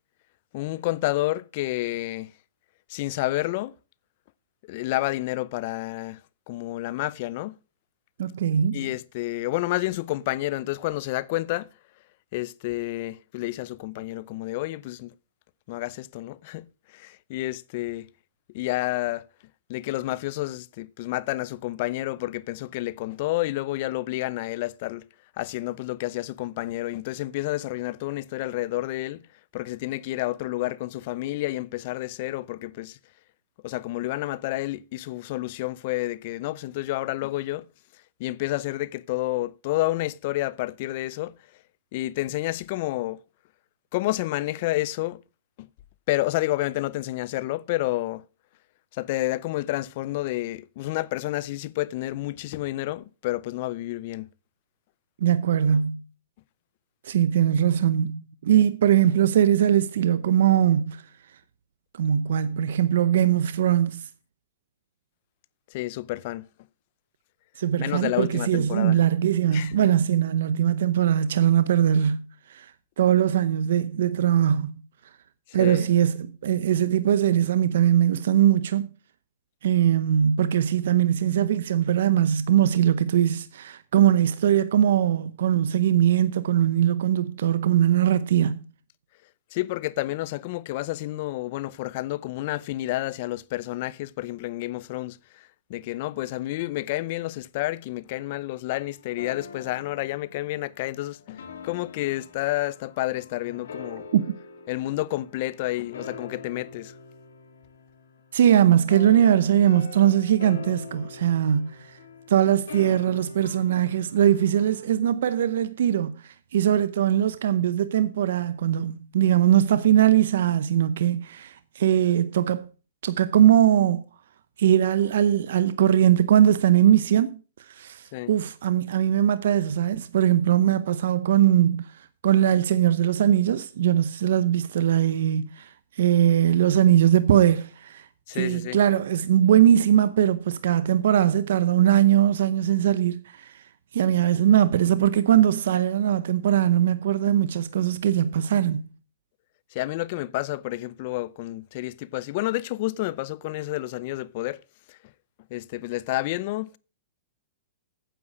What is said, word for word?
Un contador que, sin saberlo, eh, lava dinero para como la mafia, ¿no? Ok. Y este, bueno, más bien su compañero, entonces cuando se da cuenta, este, pues le dice a su compañero como de, oye, pues no hagas esto, ¿no? Y este, y ya de que los mafiosos, este, pues matan a su compañero porque pensó que le contó y luego ya lo obligan a él a estar haciendo pues lo que hacía su compañero y entonces empieza a desarrollar toda una historia alrededor de él porque se tiene que ir a otro lugar con su familia y empezar de cero porque pues, o sea, como lo iban a matar a él y su solución fue de que no, pues entonces yo ahora lo hago yo y empieza a hacer de que todo, toda una historia a partir de eso y te enseña así como cómo se maneja eso, pero, o sea, digo, obviamente no te enseña a hacerlo, pero, o sea, te da como el trasfondo de, pues una persona así sí puede tener muchísimo dinero, pero pues no va a vivir bien. De acuerdo. Sí, tienes razón. Y, por ejemplo, series al estilo como, como cuál, por ejemplo, Game of Thrones. Sí, súper fan. Súper Menos de fan la porque última sí es temporada. larguísima. Bueno, sí, no, en la última temporada echaron a perder todos los años de, de trabajo. Pero Sí. sí, es, e- ese tipo de series a mí también me gustan mucho. Em, porque sí, también es ciencia ficción, pero además es como si lo que tú dices, como una historia, como con un seguimiento, con un hilo conductor, como una narrativa. Sí, porque también, o sea, como que vas haciendo, bueno, forjando como una afinidad hacia los personajes, por ejemplo, en Game of Thrones, de que no, pues a mí me caen bien los Stark y me caen mal los Lannister y ya después, ah, no, ahora ya me caen bien acá, entonces como que está, está padre estar viendo como el mundo completo ahí, o sea, como que te metes. Sí, además que el universo de Game of Thrones es gigantesco, o sea, todas las tierras, los personajes, lo difícil es, es no perderle el tiro y sobre todo en los cambios de temporada, cuando digamos no está finalizada, sino que eh, toca, toca como ir al, al, al corriente cuando está en emisión. Sí. Uf, a mí, a mí me mata eso, ¿sabes? Por ejemplo, me ha pasado con, con la El Señor de los Anillos, yo no sé si la has visto, la de eh, Los Anillos de Poder. Sí, sí, Y sí. claro, es buenísima, pero pues cada temporada se tarda un año, dos años en salir. Y a mí a veces me da pereza porque cuando sale la nueva temporada no me acuerdo de muchas cosas que ya pasaron. Sí, a mí lo que me pasa, por ejemplo, con series tipo así, bueno, de hecho justo me pasó con ese de los Anillos de Poder, este, pues la estaba viendo,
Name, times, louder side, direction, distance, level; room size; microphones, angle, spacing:
voice 1, 0.5-2.3 2.9-3.7 4.7-6.2 6.5-7.5 8.7-11.7 12.3-15.1 15.7-16.7 16.9-18.1 18.5-19.2 19.7-25.0 25.4-29.2 29.5-33.0 33.6-37.7 38.2-41.3 41.9-43.2 43.9-45.2 45.6-45.7 46.1-48.2 48.9-54.3 65.7-66.4 67.8-69.0 69.5-69.7 75.6-75.9 89.5-95.2 95.7-104.0 104.7-106.9 128.1-128.3 138.3-138.8 149.7-154.6 154.9-155.0 155.5-156.8, left 17 dB, 50° left, 0.6 m, -29 dB
voice 2, 8.2-8.8 55.2-56.0 57.0-61.0 62.0-64.0 67.6-72.2 72.5-72.7 73.0-74.7 75.5-78.9 79.6-88.6 104.1-104.2 108.3-111.7 112.3-116.2 116.5-122.7 123.0-124.0 124.6-127.3 127.7-131.9 132.2-135.7 136.0-138.1 138.3-143.6 143.9-148.8, right 10 dB, 70° right, 0.8 m, -21 dB
sound 1, 98.7-108.3 108.9-114.9, left 4 dB, 80° left, 2.6 m, -43 dB
9.2 x 8.0 x 6.1 m
hypercardioid pair, 140°, 0 cm